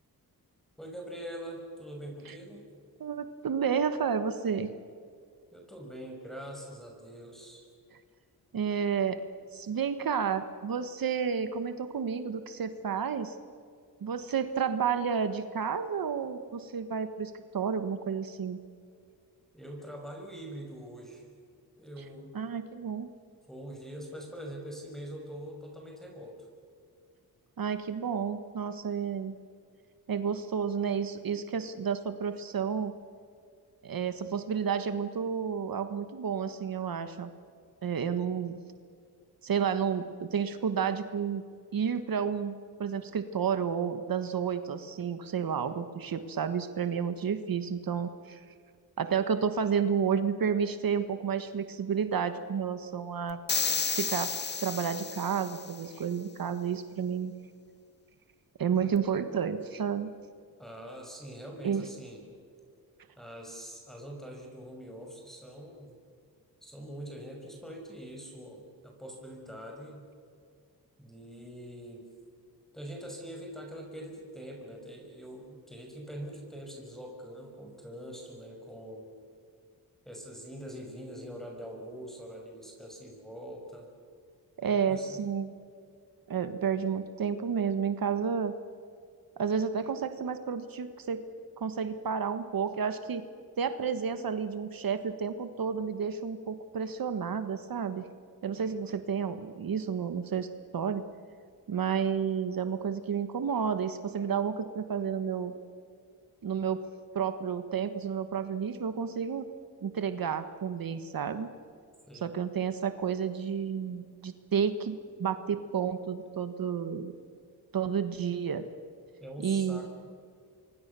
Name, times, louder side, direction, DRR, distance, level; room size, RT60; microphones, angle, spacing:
voice 1, 0.8-2.6 5.5-7.7 19.5-21.2 21.8-22.4 23.5-26.5 58.8-58.9 60.6-62.2 63.2-65.9 66.6-70.1 71.0-72.1 72.7-79.1 80.0-83.9 84.6-85.3 112.1-112.3 119.2-119.9, equal, ahead, 0 dB, 5.8 m, -44 dB
voice 2, 3.0-4.7 8.5-9.2 9.5-13.3 14.0-18.6 22.0-22.1 22.3-23.1 27.6-29.3 30.1-32.9 33.8-37.3 37.8-38.5 39.4-41.4 41.7-48.4 49.0-53.4 54.0-54.3 54.6-57.3 58.6-60.1 61.6-61.8 84.6-85.5 86.3-88.5 89.4-91.2 91.6-93.2 93.6-98.1 98.4-100.5 100.7-101.0 101.7-105.5 106.4-106.8 107.1-109.5 109.8-111.5 112.1-117.1 117.7-118.7 119.4-119.9, right 7 dB, 65° right, 10 dB, 1.4 m, -31 dB
sound 1, 53.5-55.8, left 6 dB, 30° left, 0.6 m, -32 dB
25.5 x 24.5 x 6.9 m, 2.3 s
cardioid pair, 85°, 38 cm